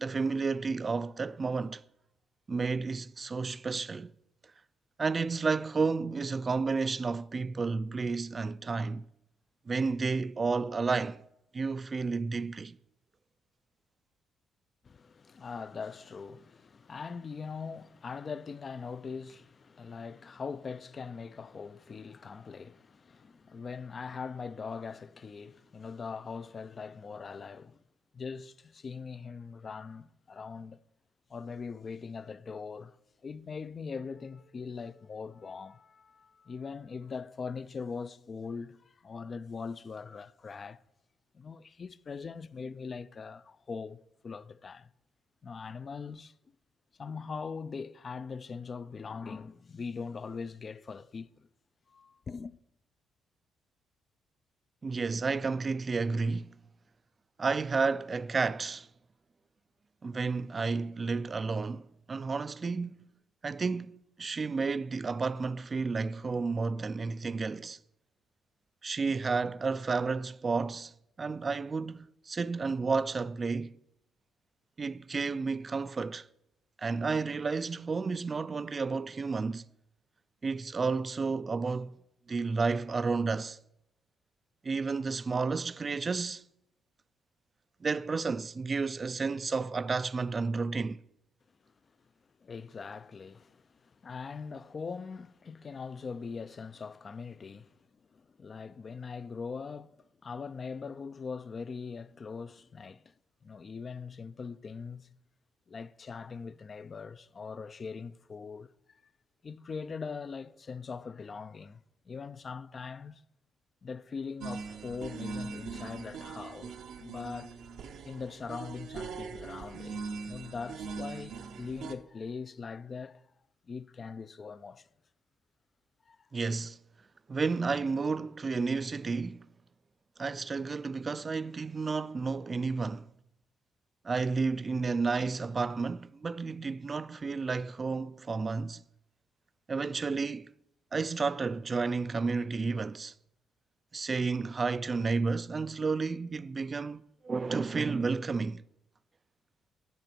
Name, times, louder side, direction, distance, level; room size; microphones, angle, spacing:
voice 1, 0.0-1.8 2.5-4.1 5.0-9.1 9.7-11.2 11.5-12.8 54.8-56.5 57.4-58.9 60.0-63.0 63.4-67.8 68.8-70.9 71.2-73.7 74.8-76.3 76.8-79.6 80.4-82.0 82.3-83.6 84.6-86.4 87.8-91.0 126.3-126.8 127.3-129.5 130.2-133.1 134.0-138.8 139.7-140.5 140.9-143.1 143.9-148.6, right 4 dB, 35° right, 0.3 m, -31 dB
voice 2, 14.8-27.8 28.1-30.8 31.3-33.0 33.2-40.8 41.3-44.9 45.4-46.3 47.0-51.5 51.9-52.6 92.4-97.8 98.1-100.0 100.2-103.1 103.4-105.1 105.7-109.0 109.4-113.2 113.8-117.6 118.0-123.2 123.7-124.9 126.1-126.3 128.2-128.3, left 5 dB, 40° left, 0.4 m, -41 dB
sound 1, 114.4-121.9, right 4 dB, 70° right, 0.7 m, -41 dB
9.4 x 4.9 x 7.5 m
cardioid pair, 90°, 0 cm